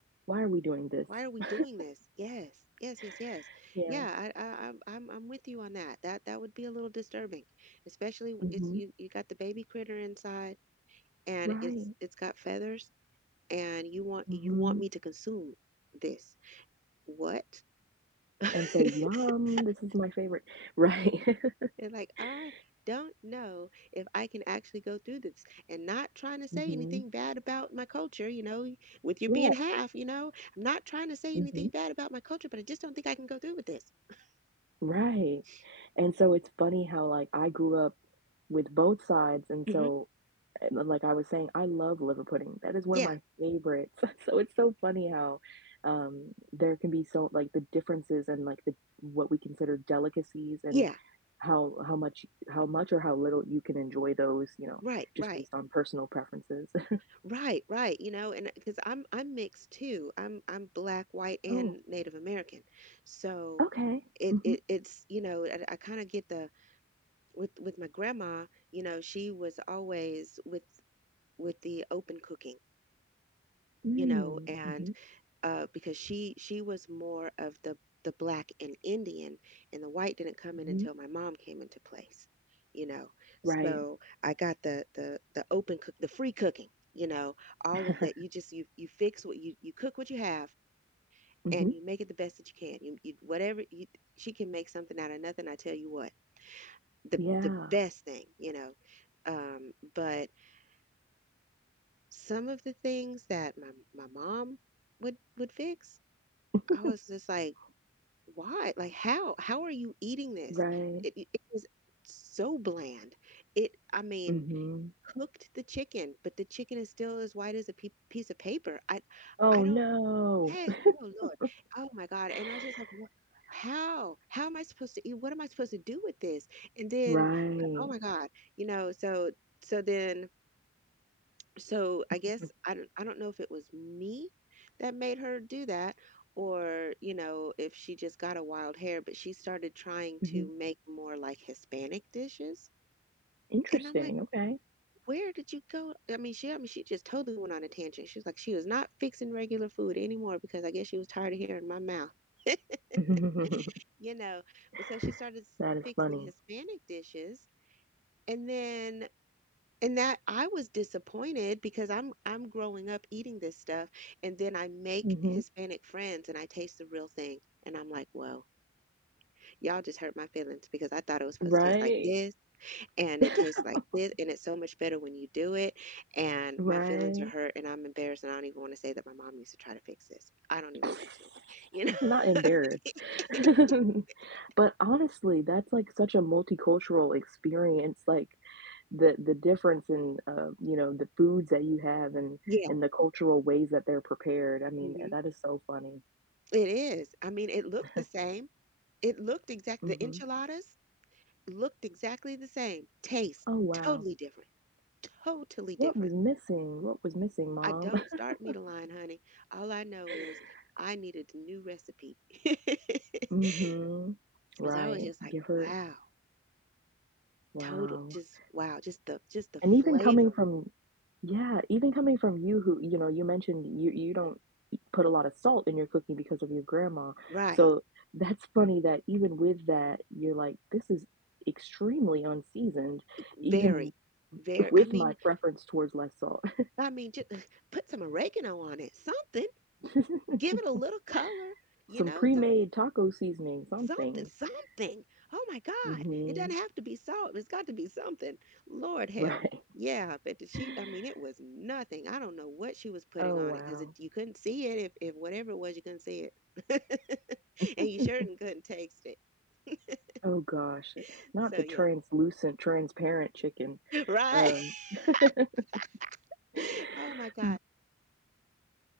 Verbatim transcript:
Why are we doing this? Why are we doing this? Yes, yes, yes, yes. Yeah. Yeah, I, I, I'm, I'm, I'm with you on that. That, that would be a little disturbing, especially w- it's Mhm. you, you got the baby critter inside, and it's, Right. it's got feathers, and you want, you want Mhm. me to consume this? What? And say, "Yum, this is my favorite." Right. They're like, I don't know if I can actually go through this, and not trying to say Mhm. anything bad about my culture, you know, with you Yeah. being half, you know, I'm not trying to say anything Mhm. bad about my culture, but I just don't think I can go through with this. Right. And so it's funny how, like, I grew up with both sides, and Hmm. so, and then, like I was saying, I love liver pudding. That is one of Yeah. my favorites. So it's so funny how, um, there can be so like, the differences and, like, the what we consider delicacies and Yeah. how how much how much or how little you can enjoy those, you know, Right. just Right. based on personal preferences. Right. Right. You know, and because I'm I'm mixed too. I'm I'm black, white, Oh, and Native American. So okay. it, Mhm. it it's you know I, I kind of get the with with my grandma. You know, she was always with with the open cooking, you know, Mm, and mhm. uh, because she she was more of the the black and Indian, and the white didn't come in Mhm. until my mom came into place, you know. Right. So I got the the the open cook, the free cooking, you know, all of that. You just you you fix what you you cook what you have, and Mhm. you make it the best that you can. You you whatever you she can make something out of nothing. I tell you what, the the Yeah. best thing, you know. Um, but some of the things that my my mom would would fix, I was just like, why? Like, how? How are you eating this? Right. It, it it was so bland. It, I mean, Mhm. cooked the chicken, but the chicken is still as white as a pe piece of paper. I, I Oh, don't. no. Hey, oh Lord, oh my God! And I was just like, what? How? How am I supposed to eat? What am I supposed to do with this? And then, oh Right. my God, you know, so so then. So I guess I don't I don't know if it was me that made her do that, or you know if she just got a wild hair, but she started trying to Mhm. make more like Hispanic dishes. And I'm like, Interesting, okay. where did you go? I mean, she I mean she just totally went on a tangent. She was like she was not fixing regular food anymore because I guess she was tired of hearing my mouth. You know, but so she started s- That is fixing funny. Hispanic dishes, and then and that I was disappointed because I'm I'm growing up eating this stuff, and then I make Mhm. Hispanic friends and I taste the real thing, and I'm like, "Whoa, y'all just hurt my feelings because I thought it was supposed to taste like Right? this, and it tastes like this, and it's so much better when you do it." And my feelings are Right. hurt, and I'm embarrassed, and I don't even want to say that my mom used to try to fix this. I don't even want to, you Not know? embarrassed. But honestly, that's, like, such a multicultural experience, like, the the difference in, uh, you know, the foods that you have and Yeah. and the cultural ways that they're prepared. I mean, Mhm. that is so funny. It is. I mean, it looked the same. It looked exact. The Mhm. enchiladas looked exactly the same. Taste Oh, wow. totally different. Totally What was different. missing? What was missing, I mom? don't start me the line, honey. All I know is I needed a new recipe. Mhm. So I was Right. just like, Give her wow, total, wow. just wow, just the just the And even coming flavor. from yeah, even coming from you who, you know, you mentioned you you don't e put a lot of salt in your cooking because of your grandma. Right. So, that's funny that even with that, you're like, "This is extremely unseasoned," Very, even very. I with my mean, preference towards less salt. I mean, just put some oregano on it, something. Give it a little color, you Some know, some pre-made taco seasoning, something, something. something. Oh my God. It doesn't Mhm. have to be salt. It's got to be something. Lord help. Right. Yeah, but the she I mean it was nothing. I don't know what she was putting Oh, on it because it, wow. you couldn't see it if if whatever it was you couldn't see it. And you sure couldn't taste it. Oh gosh, not So the yeah. translucent, transparent chicken. Right. Um Oh my God.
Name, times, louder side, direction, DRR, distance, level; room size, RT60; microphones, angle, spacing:
voice 1, 0.3-1.1 1.4-1.6 3.0-4.1 8.4-8.8 11.4-11.9 14.3-14.8 18.5-21.7 22.2-22.6 26.5-27.0 29.3-29.5 31.3-31.7 34.8-37.9 38.5-40.0 40.6-43.2 43.4-48.6 49.0-50.8 51.4-54.8 55.2-57.0 61.5-61.7 63.6-64.0 64.3-64.6 73.8-74.9 80.6-80.9 83.4-83.8 87.7-88.0 91.4-91.7 97.2-97.7 106.5-106.9 110.5-111.0 114.3-114.9 119.4-121.0 121.2-121.5 122.3-123.0 127.1-127.9 140.2-140.5 143.5-144.6 153.0-153.6 154.7-155.1 155.6-156.3 165.0-165.4 171.4-172.1 173.2-173.8 176.6-177.3 180.8-181.7 182.0-192.4 192.7-196.0 199.8-200.2 203.5-204.0 205.8-208.5 210.1-210.6 213.3-214.2 214.6-215.7 217.5-218.1 219.6-220.7 221.2-224.3 224.9-227.8 228.1-231.0 231.5-233.8 234.6-236.7 239.8-240.4 241.1-241.3 242.0-244.2 245.8-246.5 249.2-249.5 250.5-251.1 253.2-253.9 257.8-258.1 260.2-263.8 264.3-264.6 264.9-265.5 266.5-267.6, right 2 dB, 55° right, 1.5 m, -30 dB
voice 2, 1.1-2.5 2.8-10.6 10.9-11.0 11.3-11.7 12.0-12.9 13.5-15.5 16.0-16.6 17.1-17.6 18.4-19.6 21.8-22.5 22.9-33.8 34.1-34.2 35.5-35.6 39.7-39.9 42.9-43.2 50.7-51.0 54.8-55.4 57.2-63.6 64.2-66.5 67.3-68.5 68.7-70.6 71.4-72.6 74.0-77.8 78.0-82.1 82.7-86.7 86.9-90.5 91.5-93.9 94.2-96.1 96.4-96.8 97.0-100.6 102.1-104.6 105.0-105.9 106.7-107.5 108.4-110.6 111.2-111.3 111.5-111.7 112.0-114.4 115.0-115.3 115.5-119.8 120.5-120.7 121.0-121.3 121.7-123.1 123.5-127.3 127.6-129.3 129.6-130.3 131.6-142.6 143.7-144.1 145.1-152.1 152.5-153.0 153.6-153.7 154.0-155.4 155.8-157.4 158.3-159.1 159.8-165.1 165.3-167.4 167.7-168.4 169.4-172.3 172.6-180.2 180.5-180.9 181.5-182.4 192.5-192.8 194.8-195.1 196.5-198.5 199.0-200.6 201.5-203.4 203.7-204.4 205.2-205.9 207.6-213.7 214.6-216.0 217.6-220.3 227.3-227.6 233.4-233.9 234.4-235.1 236.8-239.5 240.4-241.5 241.9-242.2 243.9-249.4 249.7-256.3 256.7-259.2 259.7-260.0 261.0-261.9 263.9-265.3 265.7-266.1 266.6-267.6, right 2 dB, 40° right, 4.3 m, -37 dB
open air
head